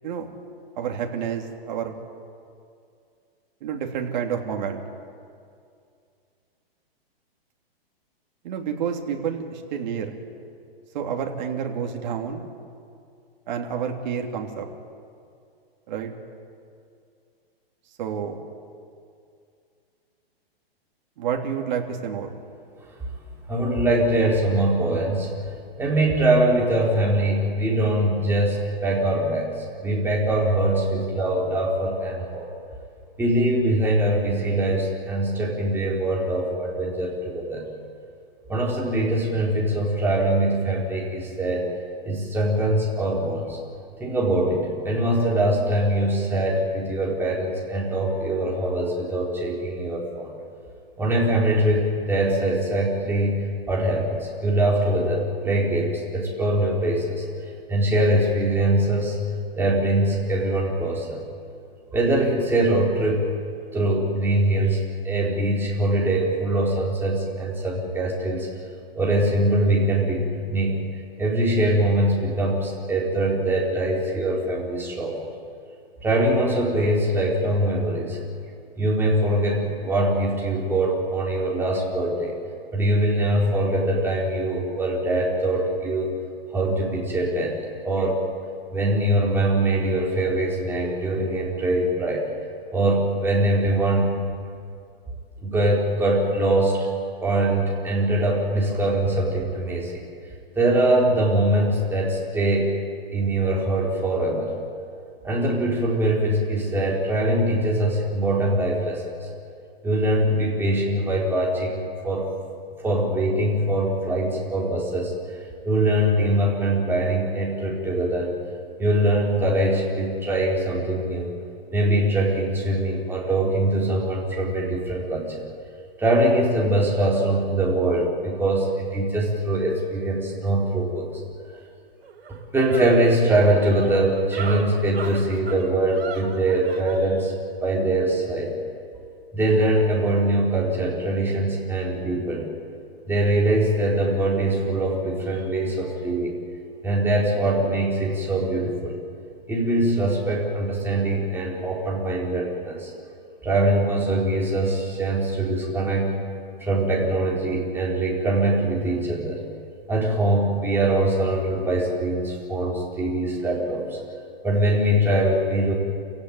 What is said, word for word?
you know our happiness, our you know different kind of moment, you know because people stay near, so our anger goes down and our care comes up, right? So what you would like to say more? I would like to add some more points. When we travel with our family, we don't just pack our bags. We pack our hearts with love, laughter, and hope. We leave behind our busy lives and step into a world of adventure together. One of the greatest benefits of traveling with family is that it strengthens our bonds. Think about it. When was the last time you sat with your parents and talked your hours without checking your phone? On a family trip, that's exactly what happens. You laugh together, play games, explore new places, and share experiences that brings everyone closer. Whether it's a road trip through green hills, a beach holiday full of sunsets and surf castles, or a simple weekend picnic, every shared moment becomes a thread that ties your family strong. Traveling also creates lifelong memories. You may forget what gift you got on your last birthday, but you will never forget the time you or dad taught you how to pitch a tent, or when your mom made your favorite snack during a train ride, or when everyone got, got lost and ended up discovering something amazing. There are the moments that stay in your heart forever. Another beautiful benefit is that traveling teaches us important life lessons. You learn to be patient while watching for for waiting for flights or buses. You learn teamwork when planning a trip together. You learn courage with trying something new, maybe trekking, swimming, or talking to someone from a different culture. Traveling is the best classroom in the world because it teaches through experience, not through books. When families travel together, children get to see the world with their parents by their side. They learn about new culture, traditions, and people. They realize that the world is full of different ways of living, and that's what makes it so beautiful. It builds respect, understanding, and open-mindedness. Traveling also gives us chance to disconnect from technology and reconnect with each other. At home, we are all surrounded by screens, phones, T Vs, laptops. But when we travel, we look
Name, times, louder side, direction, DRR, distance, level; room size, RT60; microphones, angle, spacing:
voice 1, 0.8-1.9 3.6-4.8 8.4-10.1 10.9-12.5 13.5-14.7 15.9-16.1 18.0-18.4 21.2-22.3, right 7 dB, 45° right, 2 dB, 3.0 m, -29 dB
voice 2, 23.5-25.4 25.8-32.4 33.2-37.6 38.5-41.7 42.0-43.6 44.0-50.3 51.0-57.2 57.7-59.2 59.6-61.2 61.9-63.3 63.7-64.8 65.0-68.5 69.0-70.8 71.2-75.3 76.0-78.2 78.8-82.4 82.7-86.1 86.5-87.6 87.8-88.2 88.7-92.3 92.7-94.2 95.4-96.9 97.2-100.1 100.6-102.7 103.1-104.5 105.2-109.3 109.8-112.3 112.8-115.1 115.6-118.3 118.8-121.3 121.7-125.5 126.0-131.1 132.3-137.3 137.6-138.5 139.3-142.5 143.1-146.4 146.8-149.0 149.5-152.9 153.4-156.2 156.6-159.4 159.9-164.0 164.4-165.7, right 1 dB, 5° right, -3 dB, 4.1 m, -22 dB
sound 1, 131.6-131.7 132.0-137.0, right 6 dB, 80° right, 3.5 m, -37 dB
28.0 x 16.5 x 9.6 m, 2.4 s
hypercardioid pair, 155°, 31 cm